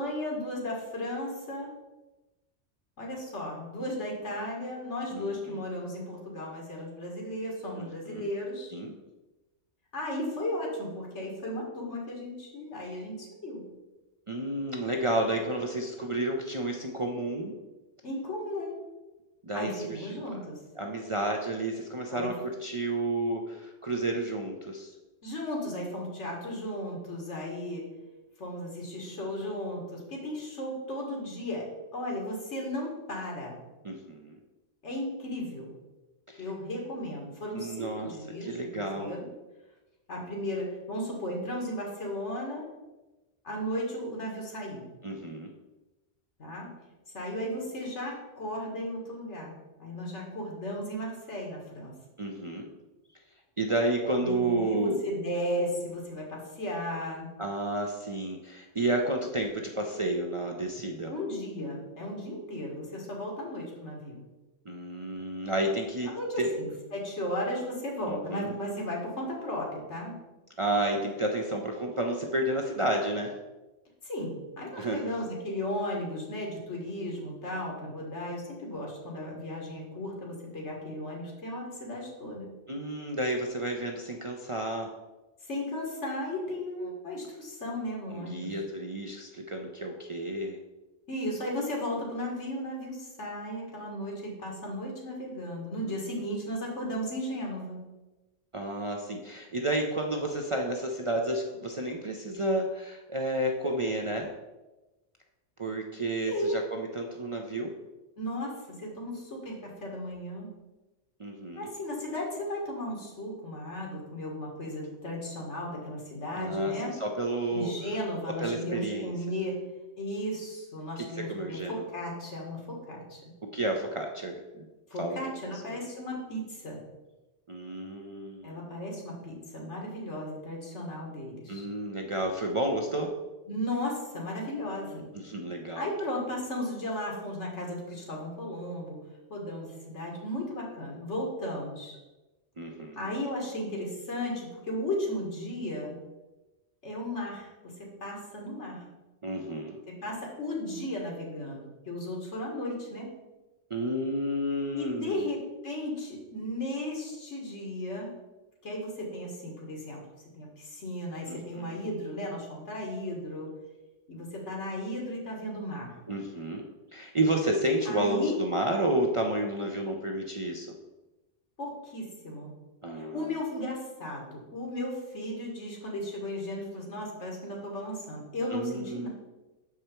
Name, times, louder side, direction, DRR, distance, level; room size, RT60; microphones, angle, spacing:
voice 1, 0.0-1.7 3.0-8.7 9.9-13.7 18.0-18.7 19.5-20.6 22.1-22.4 25.2-27.8 28.4-31.7 31.9-33.6 34.8-35.7 36.4-39.3 40.1-42.7 43.4-44.9 46.4-46.7 47.1-49.5 49.8-51.9 54.1-57.3 61.1-64.2 66.1-70.2 74.0-82.5 85.5-88.6 91.1-97.9 106.3-106.6 108.2-110.5 111.6-117.0 117.5-119.7 120.0-123.3 124.9-126.8 128.4-131.7 133.5-135.1 135.7-139.0 139.3-142.0 143.0-146.0 146.8-148.9 149.9-153.1 154.7-158.1 158.6-160.0 160.3-163.5 164.1-166.0 167.9-168.4 171.6-172.5 172.9-179.1, left 1 dB, 80° left, -2 dB, 2.0 m, -35 dB
voice 2, 5.1-5.6 7.8-8.3 8.7-8.9 14.3-17.5 19.4-20.4 20.8-24.9 33.8-34.4 36.3-36.4 37.5-38.2 38.4-39.1 45.0-45.5 52.2-52.7 53.6-55.0 57.4-61.1 64.7-66.1 66.4-66.5 68.0-68.5 70.6-73.3 74.8-75.1 82.7-84.9 88.1-90.6 95.8-96.0 98.5-104.3 105.6-107.7 111.2-111.7 116.3-117.7 118.3-119.4 121.0-121.8 123.4-124.7 125.0-125.2 127.5-128.6 131.5-133.1 135.1-135.9 142.6-143.1 149.2-149.8 153.7-155.3 161.3-161.9 166.1-170.8 172.8-173.3 178.5-179.1, right 1 dB, 40° right, 2 dB, 0.5 m, -31 dB
6.6 x 4.8 x 4.4 m, 1.1 s
omnidirectional pair, 1.2 m